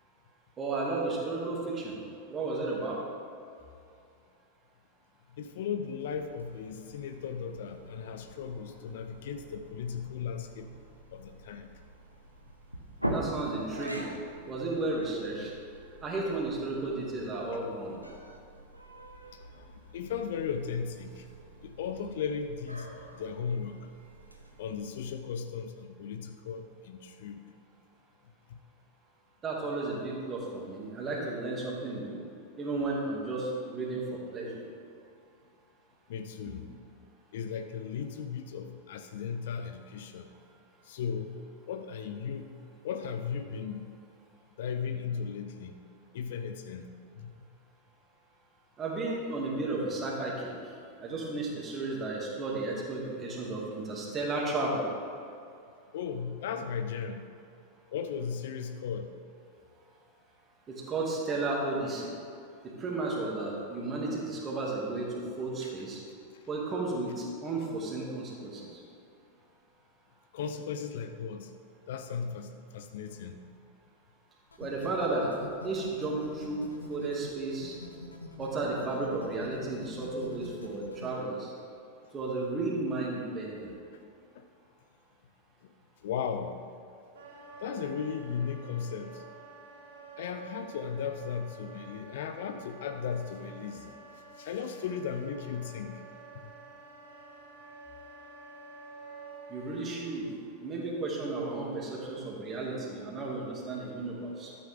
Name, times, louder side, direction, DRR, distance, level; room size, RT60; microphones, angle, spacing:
voice 1, 0.6-2.0 2.3-3.0 13.1-14.1 14.5-15.5 16.0-18.0 29.4-32.2 32.6-34.5 48.8-50.5 51.0-54.8 60.7-62.1 62.8-66.0 66.5-68.8 74.6-75.3 75.6-77.8 78.4-81.5 82.1-83.7 99.5-100.3 100.6-104.5, right 2 dB, 25° right, -3 dB, 2.5 m, -33 dB
voice 2, 5.3-10.8 11.1-11.7 17.5-17.6 19.3-21.3 21.6-23.9 24.6-27.4 28.5-28.6 36.1-36.8 37.3-40.3 40.8-42.5 42.8-43.9 44.6-45.8 46.1-47.4 55.9-57.3 57.9-59.1 65.6-65.7 70.3-71.5 71.9-73.4 84.3-84.4 85.6-85.7 86.0-86.6 87.6-89.2 90.2-93.9 94.4-96.0 96.4-96.5, left 7 dB, 55° left, 7 dB, 0.6 m, -36 dB
sound 1, 6.0-25.2, right 1 dB, 90° right, 1.0 m, -44 dB
sound 2, 74.5-81.1, left 3 dB, 75° left, 1.1 m, -44 dB
Wind instrument woodwind instrument, 87.1-100.0, right 3 dB, 65° right, 1.5 m, -49 dB
12.5 x 8.7 x 3.7 m, 2.5 s
figure-of-eight pair, 90°, 0 cm